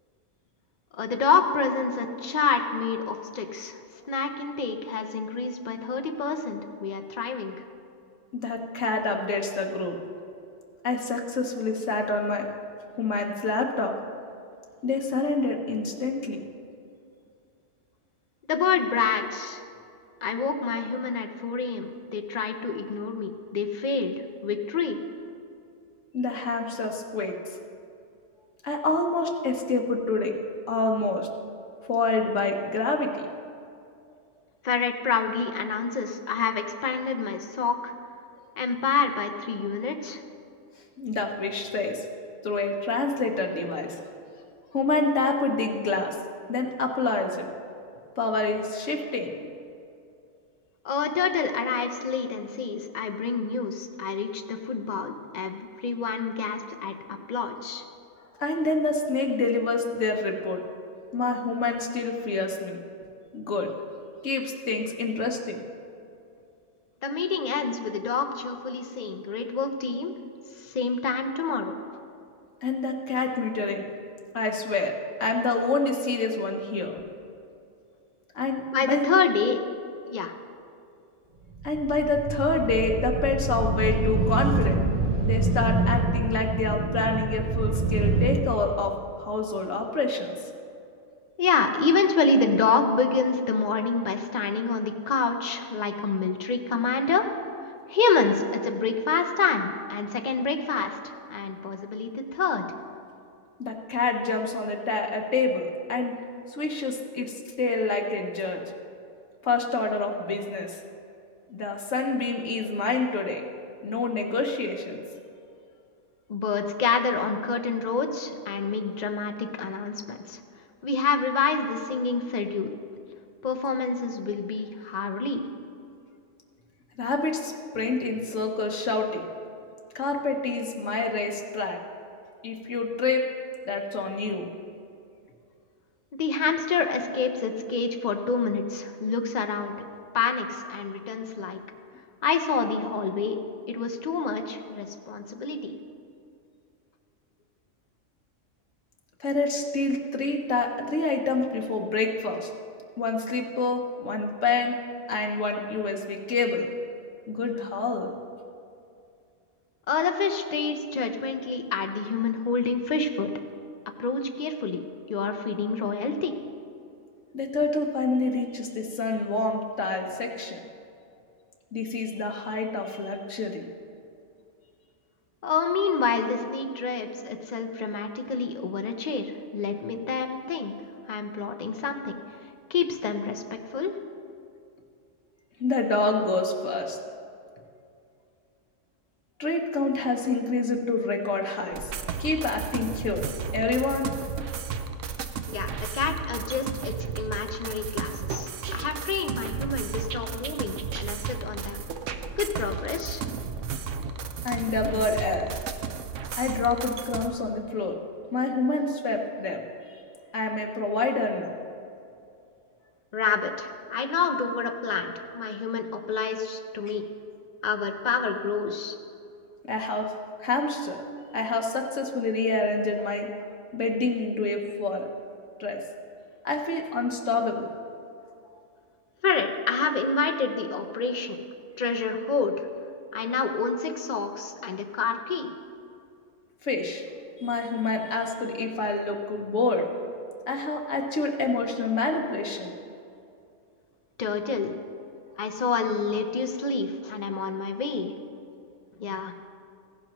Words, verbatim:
Uh, the dog presents a chart made of sticks. Snack intake has increased by thirty percent. We are thriving. The cat updates the group. I successfully sat on my human's laptop. They surrendered instantly. The bird brags. I woke my human at four a m. They tried to ignore me. They failed. Victory. The hamster squeaks. I almost escaped today, almost, foiled by gravity. Ferret proudly announces I have expanded my sock empire by three units. The fish says through a translator device. Human tapped the glass, then applauded. Power is shifting. A turtle arrives late and says, I bring news. I reached the football. Everyone gasps at applause. And then the snake delivers their report. My human still fears me. Good. Keeps things interesting. The meeting ends with the dog cheerfully saying, Great work, team. Same time tomorrow. And the cat muttering. I swear, I'm the only serious one here. And By the by, third day, yeah, and by the third day, the pets are way too confident. They start acting like they are planning a full scale takeover of household operations. yeah, eventually the dog begins the morning by standing on the couch like a military commander. Humans, it's a breakfast time, and second breakfast, and possibly the third. The cat jumps on the ta- a table and swishes its tail like a judge. First order of business. The sunbeam is mine today. No negotiations. Birds gather on curtain roads and make dramatic announcements. We have revised the singing schedule. Performances will be hourly. Rabbits sprint in circles shouting, Carpet is my race track. If you trip, that's on you. The hamster escapes its cage for two minutes, looks around, panics, and returns like, I saw the hallway. It was too much responsibility. Ferrets steal three, ti- three items before breakfast one slipper, one pen, and one U S B cable. Good haul. Uh, the fish stares judgmentally at the human holding fish food. Approach carefully. You are feeding royalty. The turtle finally reaches the sun warmed tile section. This is the height of luxury. Uh, meanwhile, the snake drapes itself dramatically over a chair. Let me them think I am plotting something. Keeps them respectful. The dog goes first. Trade count has increased to record highs. Keep acting cute. Everyone, Yeah, the cat adjusts its imaginary glasses. I have trained my human to stop moving and I sit on them. Good progress. and the bird else. I dropped crumbs on the floor. My woman swept them. I am a provider now. Rabbit. I knocked over a plant. My human applies to me. Our power grows. I have hamster. I have successfully rearranged my bedding into a fortress. I feel unstoppable. Ferret. I have invited the operation. Treasure hoard. I now own six socks and a car key. Fish. My human asked if I look bored. I have achieved emotional manipulation. Turtle. I saw a lettuce leaf and I'm on my way. Yeah,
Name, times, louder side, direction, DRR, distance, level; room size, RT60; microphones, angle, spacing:
voice 1, 0.9-3.8 4.1-7.5 18.5-19.6 20.2-24.1 24.4-25.0 34.6-37.9 38.6-40.2 50.8-57.8 67.0-70.1 70.6-71.7 78.7-79.6 80.1-80.3 91.4-97.3 97.9-101.0 101.3-102.6 116.3-120.4 120.8-122.7 123.4-125.5 136.1-139.8 140.1-141.6 142.2-143.4 143.7-145.8 159.9-163.3 164.0-166.4 175.4-180.7 181.1-182.2 182.7-184.0 195.5-201.8 202.3-203.2 213.1-217.1 217.6-218.9 229.2-231.4 231.8-232.7 233.1-235.5 244.2-244.8 245.4-248.1 249.0-249.3, left 5 dB, 45° left, 5 dB, 0.6 m, -27 dB
voice 2, 8.3-10.0 10.8-12.4 13.0-13.9 14.8-16.4 26.1-27.3 28.6-30.3 30.7-31.3 31.9-33.2 41.0-42.0 42.4-44.0 44.7-46.1 46.5-47.5 48.2-49.3 58.4-60.6 61.1-62.8 63.3-63.7 64.2-65.6 72.6-73.8 74.3-74.9 75.2-77.0 78.3-79.1 81.6-84.8 85.2-90.4 103.6-106.1 106.5-108.6 109.4-110.8 111.5-113.4 113.8-115.0 127.0-129.3 129.9-131.8 132.4-133.2 133.6-134.5 149.2-152.5 153.0-154.8 155.1-156.7 157.3-158.1 167.3-170.7 171.7-173.6 185.6-187.0 189.4-191.9 192.2-193.2 193.5-194.1 204.4-205.5 206.4-208.0 208.3-210.0 210.3-211.5 219.7-220.1 220.4-221.0 221.3-225.1 225.6-225.8 226.4-227.7 236.6-237.0 237.4-239.9 240.5-242.7, left 3 dB, 75° left, 2 dB, 1.4 m, -27 dB
sound 1, 81.5-88.4, right 3 dB, 40° right, 0.6 m, -25 dB
sound 2, 191.7-207.3, right 6 dB, 75° right, 0.9 m, -33 dB
15.0 x 10.5 x 3.0 m, 2.5 s
omnidirectional pair, 1.3 m